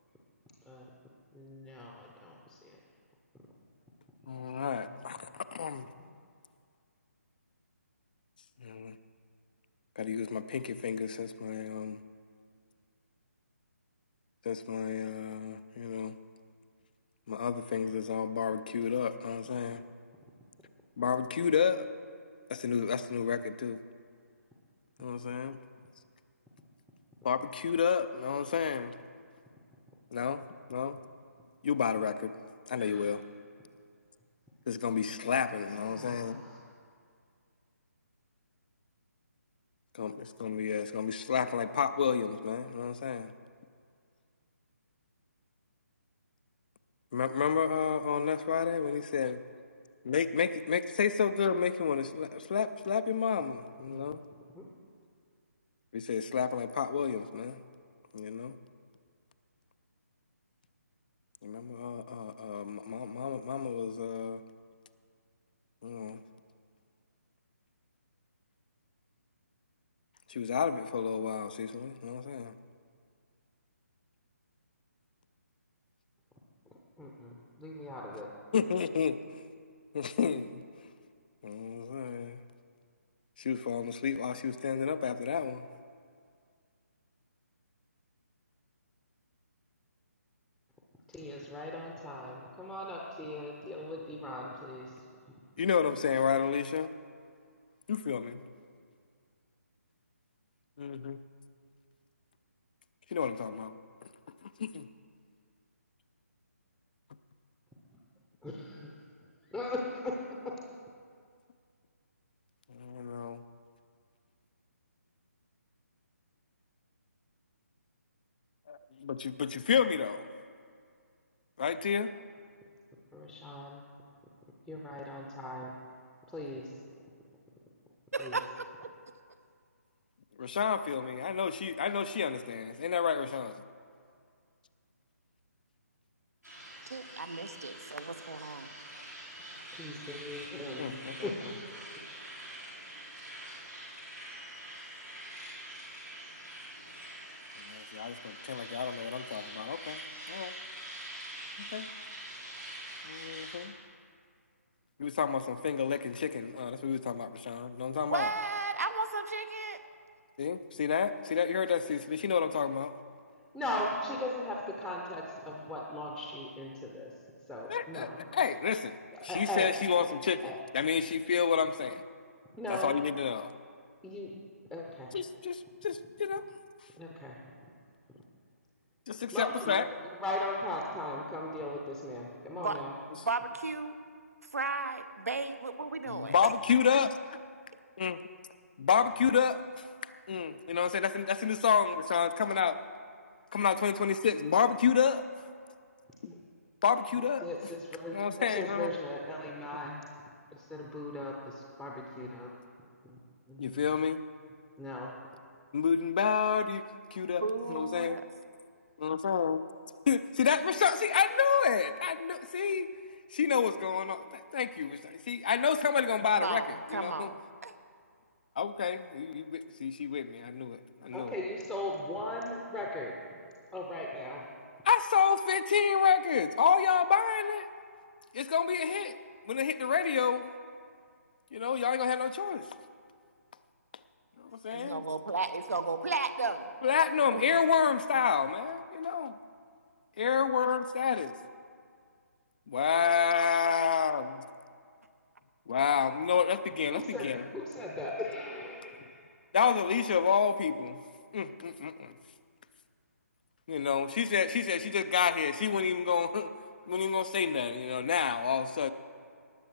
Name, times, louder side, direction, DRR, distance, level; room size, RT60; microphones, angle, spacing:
voice 1, 1.3-2.8 32.8-33.1 35.8-36.6 53.9-54.1 54.5-54.7 77.0-78.3 91.1-94.9 108.4-108.8 109.5-110.6 123.1-123.8 124.7-125.8 126.3-126.7 128.2-128.4 139.8-141.9 163.5-167.1 167.5-168.2 169.1-170.1 170.4-170.6 172.5-173.0 174.0-174.3 174.7-175.1 177.0-177.4 179.3-182.9 196.2-196.4 197.4-200.0 200.5-202.5 203.0-203.2 203.5-203.8 204.8-205.1 221.1-223.4 223.7-224.5 246.9-249.2, left 1 dB, ahead, -2 dB, 0.7 m, -38 dB
voice 2, 4.3-5.9 8.6-9.0 10.0-12.0 14.5-16.1 17.3-19.8 21.0-21.9 22.5-23.8 25.0-25.6 27.2-29.0 30.1-30.4 30.7-31.0 31.6-32.3 32.7-33.2 34.7-36.4 39.9-43.3 47.1-49.4 50.0-54.2 55.9-57.6 58.1-58.5 61.4-64.4 65.8-66.2 70.3-72.5 78.5-79.2 79.9-80.6 81.4-82.4 83.4-85.7 95.6-96.9 97.9-98.4 100.8-101.2 103.1-103.7 104.4-104.9 112.7-113.4 118.7-120.2 121.6-122.1 130.4-133.6 140.8-141.3 147.6-150.0 150.3-150.5 151.6-151.9 153.0-153.7 155.0-158.3 160.4-163.0 167.7-169.0 169.2-172.0 172.7-173.5 175.1-176.5 179.1-179.9 186.1-187.4 188.0-188.2 188.8-189.6 190.3-192.7 193.5-195.2 196.8-197.5 198.1-198.9 202.2-202.4 203.6-204.2 205.7-206.8 207.1-207.4 207.7-208.2 209.0-209.6 210.1-212.9 213.3-217.3 218.6-221.3 224.8-227.7 228.3-229.2 229.5-230.5 231.5-232.7 234.4-235.0 236.8-239.4 240.2-241.3 242.7-244.4 245.7-247.4 249.5-251.0 251.3-252.1 253.7-256.5 256.9-258.9, left 7 dB, 30° left, 13 dB, 0.4 m, -30 dB
voice 3, 128.1-128.9 136.9-138.7 158.0-159.8 182.5-182.8 183.1-184.0 184.5-186.3 207.3-208.2 216.3-217.4 217.6-217.7 234.7-236.7 237.3-237.4, right 3 dB, 65° right, 10 dB, 0.8 m, -34 dB
sound 1, 136.4-153.7, right 1 dB, 90° right, 3.7 m, -45 dB
19.0 x 7.0 x 4.6 m, 2.2 s
figure-of-eight pair, 145°, 9 cm